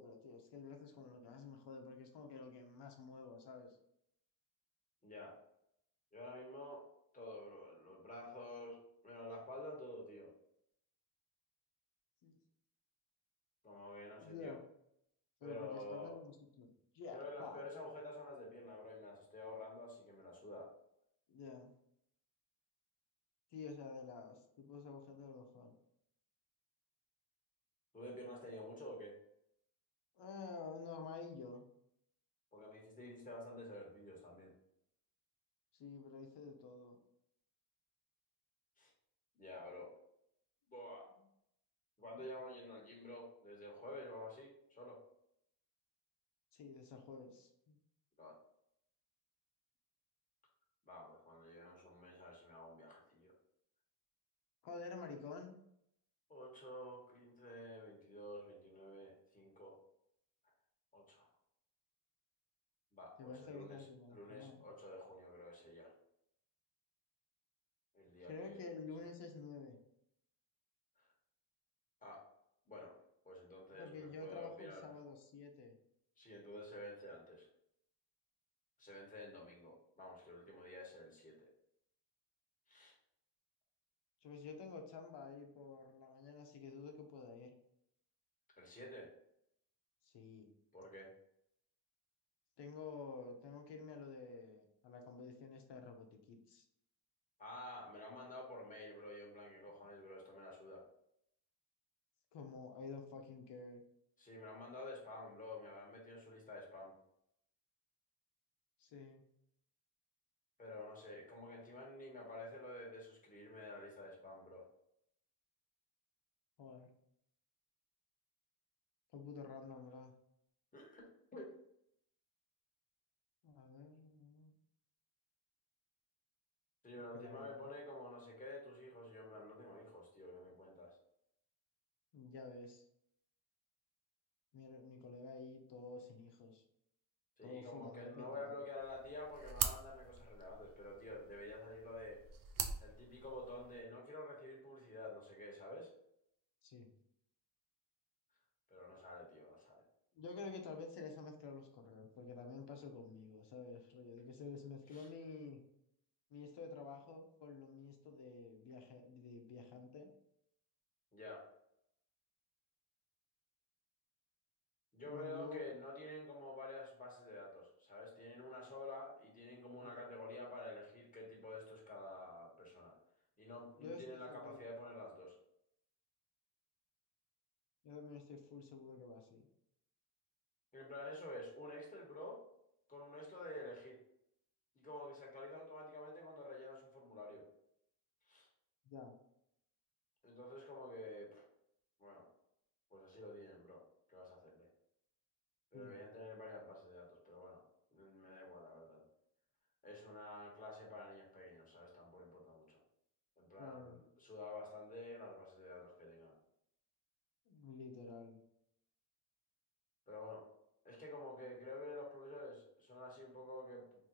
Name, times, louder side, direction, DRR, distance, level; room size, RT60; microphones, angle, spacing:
voice 1, 0.0-3.8 12.2-12.4 14.2-14.6 15.4-17.6 21.3-21.7 23.5-25.7 30.2-31.6 35.7-37.0 46.5-47.8 54.6-55.5 63.2-64.6 68.2-69.8 73.8-75.8 84.2-87.5 90.0-90.5 92.6-96.7 102.3-103.8 108.8-109.2 116.6-116.9 119.1-120.1 123.4-124.5 127.1-127.5 132.1-132.8 134.5-136.6 137.4-138.5 146.6-146.9 150.1-155.6 156.3-160.1 165.0-165.7 169.8-170.0 173.8-174.6 177.8-179.4 188.9-189.1 195.7-195.9 203.6-204.0 207.5-208.4, left 4 dB, 65° left, 4 dB, 0.8 m, -50 dB
voice 2, 5.0-5.3 6.1-6.8 7.1-10.3 13.6-14.6 15.4-16.2 17.1-20.7 27.9-29.2 32.5-34.5 38.8-38.9 39.3-39.9 40.7-41.1 42.0-45.0 48.2-48.3 50.9-53.3 56.3-59.8 60.9-61.3 62.9-65.9 67.9-68.7 69.0-69.1 71.0-71.1 72.0-72.2 72.7-72.9 73.2-74.8 76.2-77.5 78.8-81.5 82.7-83.0 88.6-89.1 90.7-91.1 97.4-100.8 104.2-106.9 110.6-114.6 120.7-121.5 126.8-131.0 137.4-142.2 142.8-145.9 148.7-149.8 154.9-155.1 161.1-161.4 164.9-172.9 173.4-175.3 180.7-182.4 182.9-184.0 184.7-187.5 188.2-188.5 190.2-191.5 192.0-192.3 192.9-193.8 194.1-194.7 195.7-197.6 197.9-199.0 199.8-202.8 203.4-206.3 210.1-210.4 210.8-213.8, left 1 dB, 20° left, -3 dB, 1.3 m, -50 dB
sound 1, 138.8-143.8, right 7 dB, 50° right, 0.5 m, -44 dB
3.5 x 2.8 x 2.9 m, 0.74 s
cardioid pair, 85°, 45 cm